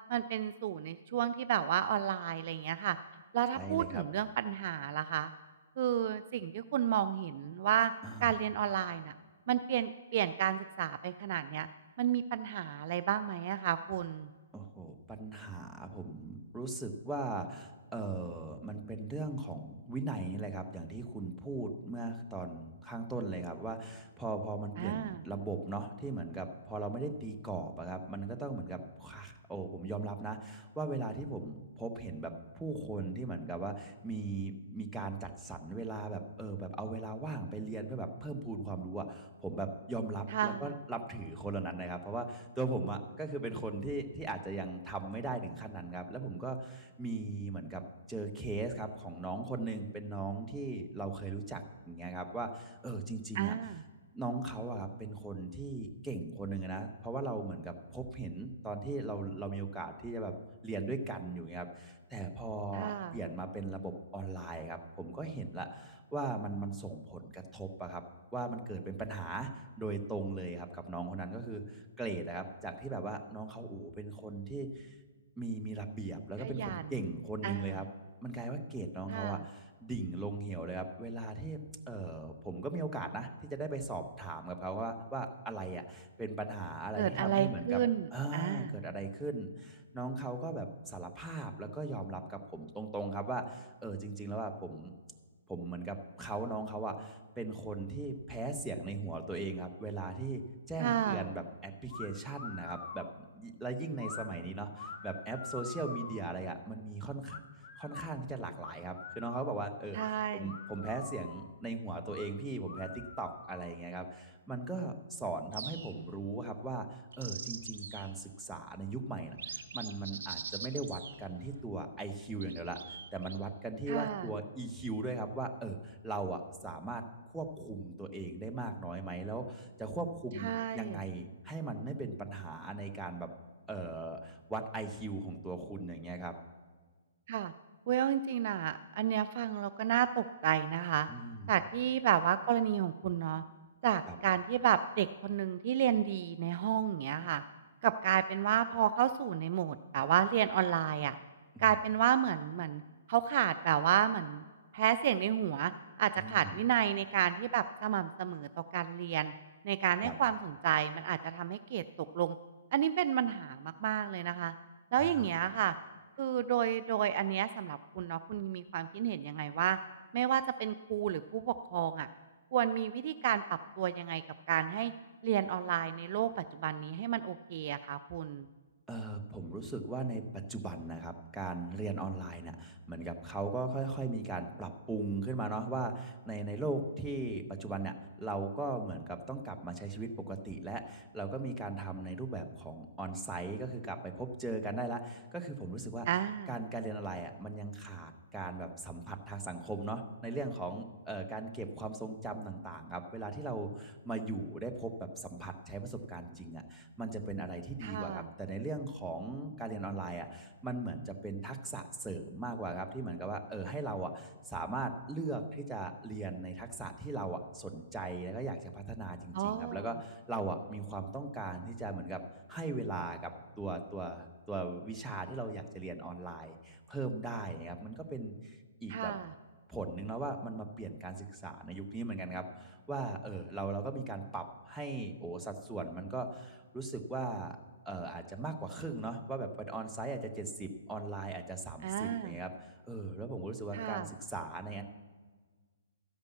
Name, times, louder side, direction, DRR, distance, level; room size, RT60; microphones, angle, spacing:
voice 1, 0.1-3.0 3.3-5.3 5.8-7.9 8.2-9.1 9.5-11.7 12.0-14.3 24.8-25.2 40.3-40.7 53.4-53.8 62.7-63.2 76.4-76.8 77.4-77.8 79.1-79.4 87.0-88.1 88.3-88.7 100.8-101.2 109.9-110.5 123.9-124.3 130.4-131.0 137.3-137.5 137.9-141.1 141.5-143.4 143.8-147.4 147.8-151.2 151.6-152.8 153.1-154.4 154.7-155.7 156.0-159.3 159.6-162.4 162.7-164.5 164.9-165.7 166.2-169.8 170.1-172.1 172.5-174.2 174.5-174.9 175.2-178.5 196.1-196.5 207.8-208.3 219.3-219.9 228.9-229.3 241.8-242.4 243.7-244.1, right 11 dB, 50° right, 13 dB, 0.3 m, -31 dB
voice 2, 3.5-4.0 8.0-8.3 14.5-47.8 48.1-53.6 54.1-60.3 60.6-68.0 68.3-74.9 75.4-77.9 78.2-81.6 81.9-87.8 88.1-94.9 95.5-100.4 100.7-103.1 103.3-107.4 107.8-127.0 127.3-133.3 133.7-136.3 141.1-141.6 144.0-144.2 151.6-151.7 156.2-156.6 160.0-160.1 165.0-165.2 178.9-196.1 196.5-222.2 222.5-223.3 223.6-229.1 229.7-237.6 237.9-244.8, right 3 dB, 5° right, 1 dB, 1.1 m, -39 dB
sound 1, 101.9-102.1 102.4-103.1 104.0-104.3 104.7-106.3 107.3-108.1 108.6-109.5 110.0-110.1 110.4-111.5 112.0-112.3 112.6-113.8, left 6 dB, 45° left, 0.9 m, -45 dB
sound 2, 115.5-116.2 116.9-118.2 118.8-118.9 119.3-121.6 122.4-123.4, right 6 dB, 70° right, 0.8 m, -43 dB
13.5 x 5.2 x 7.1 m, 1.4 s
hypercardioid pair, 140°, 0 cm